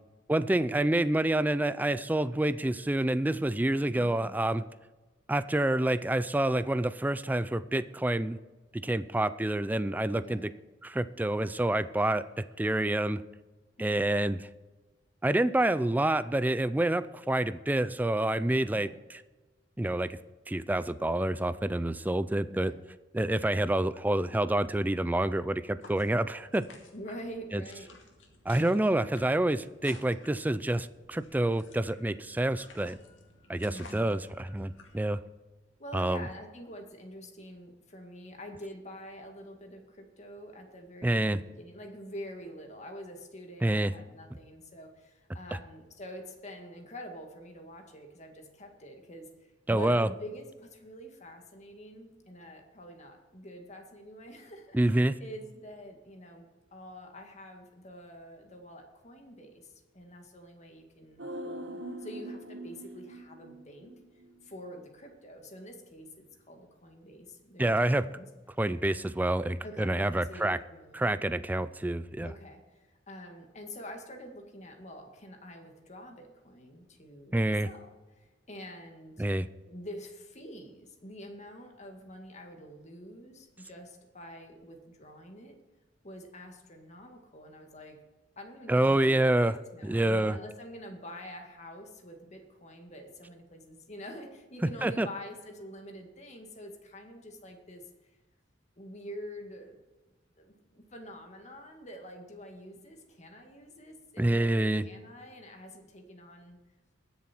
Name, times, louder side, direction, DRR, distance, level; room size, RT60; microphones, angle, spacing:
voice 1, 0.3-4.6 5.3-8.4 8.7-10.5 10.8-13.2 13.8-14.4 15.2-19.2 19.8-20.2 20.5-22.7 23.1-26.6 27.5-27.6 28.5-33.0 33.5-35.2 35.9-36.3 41.0-41.4 43.6-43.9 49.7-50.1 54.7-55.1 67.6-68.0 68.6-70.6 70.9-72.3 77.3-77.7 79.2-79.5 88.7-89.5 89.8-90.4 94.8-95.1 104.2-104.8, right 1 dB, 10° right, 14 dB, 0.4 m, -27 dB
voice 2, 4.0-4.4 10.2-10.5 13.8-14.1 18.7-19.0 22.4-22.8 26.9-27.9 33.7-34.2 35.8-63.9 64.4-68.3 69.6-71.1 72.2-77.9 78.1-79.3 79.7-85.6 86.0-88.0 88.4-98.1 98.8-99.8 100.4-106.6, equal, 40° left, 3 dB, 2.0 m, -46 dB
sound 1, 25.8-35.2, left 3 dB, 90° left, 2.2 m, -55 dB
sound 2, 61.2-64.5 64.7-64.8, right 1 dB, 80° right, 1.1 m, -42 dB
21.0 x 7.1 x 4.5 m, 1.2 s
head